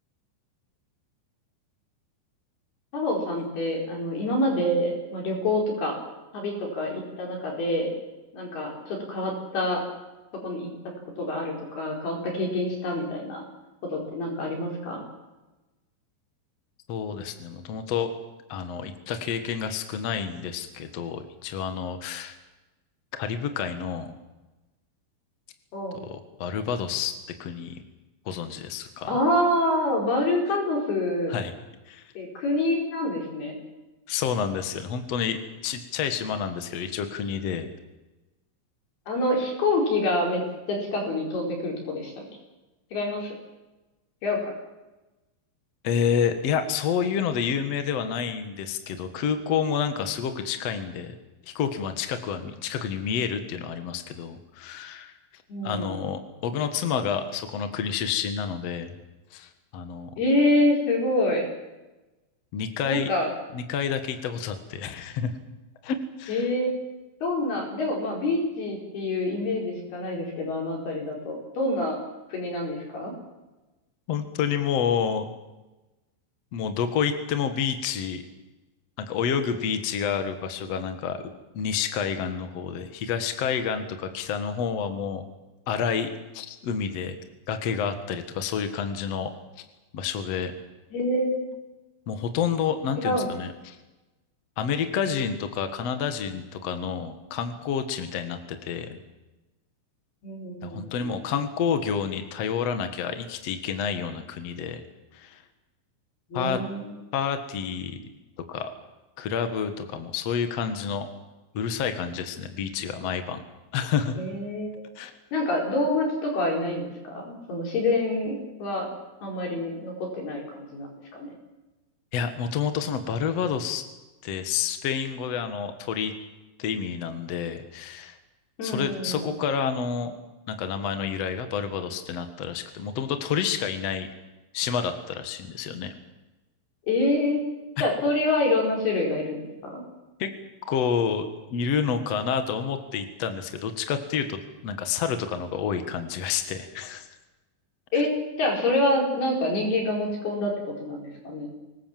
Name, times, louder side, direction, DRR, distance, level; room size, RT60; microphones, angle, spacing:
voice 1, 2.9-6.0 6.3-7.9 8.3-9.8 10.4-10.7 11.2-13.4 13.8-15.0 25.7-26.0 29.1-31.4 32.1-33.6 39.1-40.4 40.7-42.3 42.9-43.3 44.2-44.5 55.5-56.0 60.2-61.4 62.8-63.3 66.3-66.7 67.2-72.0 72.3-73.1 90.9-91.5 93.0-93.3 100.2-101.1 106.3-106.9 114.2-114.9 115.3-118.9 119.2-121.3 128.6-129.3 136.9-137.4 137.8-139.8 147.9-148.1 148.4-150.5 150.8-151.5, left 1 dB, 55° left, 0 dB, 6.6 m, -26 dB
voice 2, 16.9-18.1 18.5-22.4 23.2-24.1 26.0-27.1 27.4-27.8 28.2-29.2 31.3-31.5 31.9-32.0 34.1-37.7 45.8-51.1 51.5-55.1 55.6-58.9 59.3-60.1 62.5-63.1 63.5-65.3 65.8-66.5 74.1-75.3 76.5-78.2 79.0-81.3 81.5-85.2 85.7-87.2 87.5-89.3 89.9-90.5 92.1-93.8 94.6-99.0 100.6-104.8 105.1-105.4 106.3-106.6 107.1-108.0 108.5-108.7 109.2-111.1 111.5-113.4 113.7-114.2 114.9-115.1 122.1-123.8 124.2-126.1 126.6-128.2 128.6-130.1 130.5-134.1 134.5-135.9 140.2-140.3 140.7-147.1, left 7 dB, 70° left, 8 dB, 1.5 m, -29 dB
24.5 x 19.5 x 7.5 m, 1.1 s
omnidirectional pair, 5.5 m